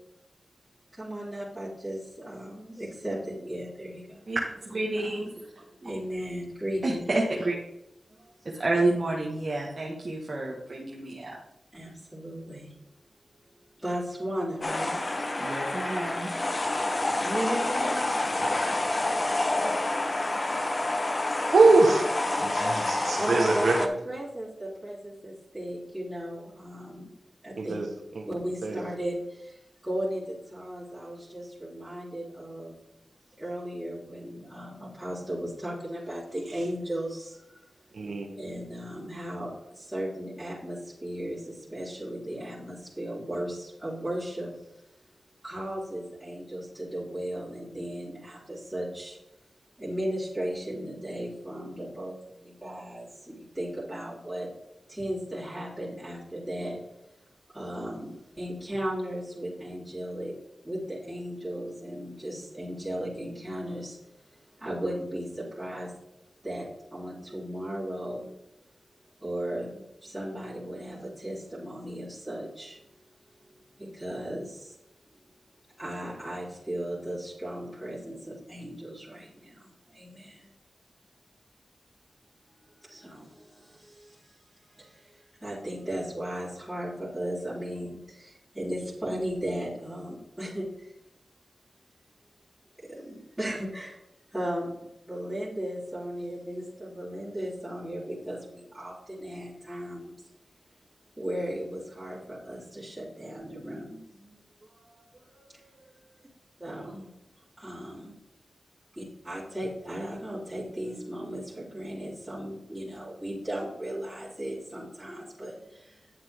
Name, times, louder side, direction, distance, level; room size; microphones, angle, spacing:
voice 1, 0.9-4.2 5.8-7.1 8.1-8.6 11.7-12.8 13.8-15.5 17.1-18.2 22.9-27.1 27.4-27.8 28.2-32.8 33.4-37.7 38.4-44.8 45.4-49.2 49.8-54.5 54.9-56.8 57.5-60.3 60.6-64.0 64.6-65.9 66.4-68.3 69.2-72.8 73.4-73.5 73.8-74.7 75.8-80.5 82.8-84.3 84.6-90.9 92.8-94.0 94.3-94.8 95.0-100.2 101.2-106.1 106.6-107.1 107.6-108.2 109.0-116.1, equal, 15° right, 3.8 m, -36 dB
voice 2, 4.3-5.9 6.8-7.5 8.4-11.4 15.4-16.3, right 2 dB, 50° right, 1.5 m, -30 dB
sound 1, 14.6-23.9, left 2 dB, 40° left, 1.0 m, -28 dB
voice 3, 18.4-18.7 21.5-23.9 27.6-27.9 28.1-28.3 28.6-28.8 37.9-38.3, right 3 dB, 80° right, 1.2 m, -23 dB
10.0 x 7.2 x 3.6 m
cardioid pair, 45°, 0 cm